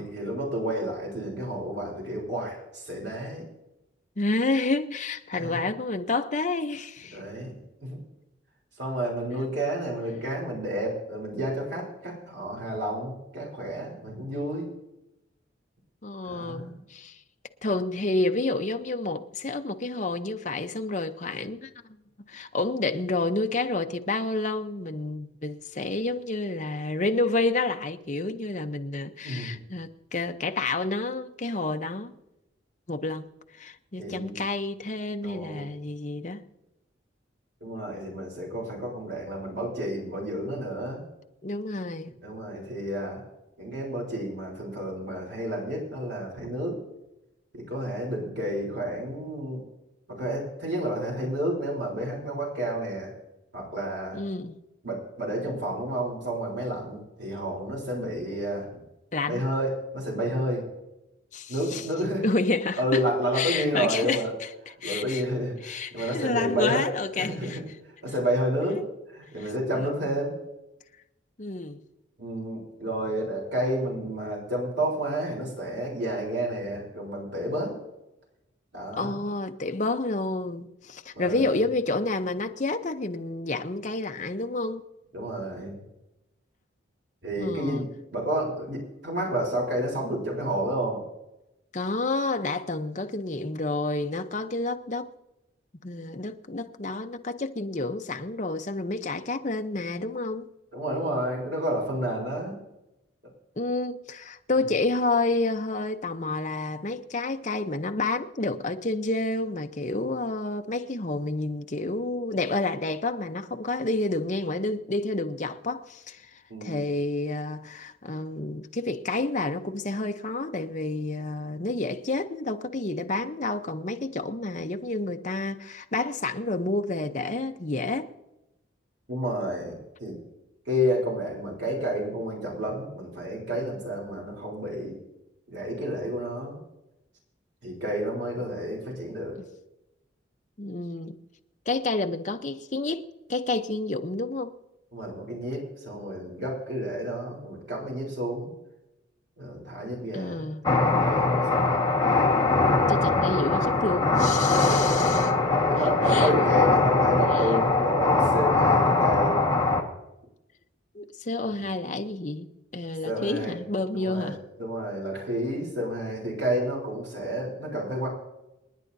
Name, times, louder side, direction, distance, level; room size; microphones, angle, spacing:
voice 1, 0.0-3.5 5.3-5.6 7.1-7.5 7.8-8.0 8.8-14.7 16.2-16.8 29.2-29.5 34.0-34.4 35.2-35.7 37.6-41.0 42.2-43.2 43.6-46.8 47.5-49.6 50.1-53.1 53.5-54.2 54.8-58.8 59.3-60.6 61.5-62.2 62.8-64.3 64.8-67.6 68.0-68.8 69.1-70.3 72.2-77.8 78.7-79.2 81.1-81.6 85.1-85.8 87.2-87.8 88.1-91.0 100.7-102.5 116.5-116.8 129.1-130.2 130.7-135.0 135.5-136.6 137.6-139.4 144.9-148.5 149.4-151.9 154.5-154.8 155.7-159.4 161.5-161.6 163.0-163.6 163.9-168.1, equal, 60° right, 3.8 m, -30 dB
voice 2, 4.2-7.2 16.0-17.2 17.6-22.0 22.3-32.1 32.9-33.2 33.5-36.4 41.4-42.1 54.1-54.6 59.1-59.4 61.3-61.9 62.2-63.0 63.3-64.5 64.8-65.2 65.6-67.6 69.4-69.9 71.4-71.8 79.0-84.9 87.4-87.9 91.7-95.1 95.8-100.5 103.6-128.1 139.4-139.5 140.6-141.2 141.7-144.5 150.1-150.7 152.9-155.3 155.8-156.3 157.3-157.4 160.9-164.4, left 2 dB, 35° left, 0.8 m, -29 dB
sound 1, 150.6-159.8, left 3 dB, 20° left, 1.6 m, -22 dB
29.0 x 10.5 x 2.7 m
head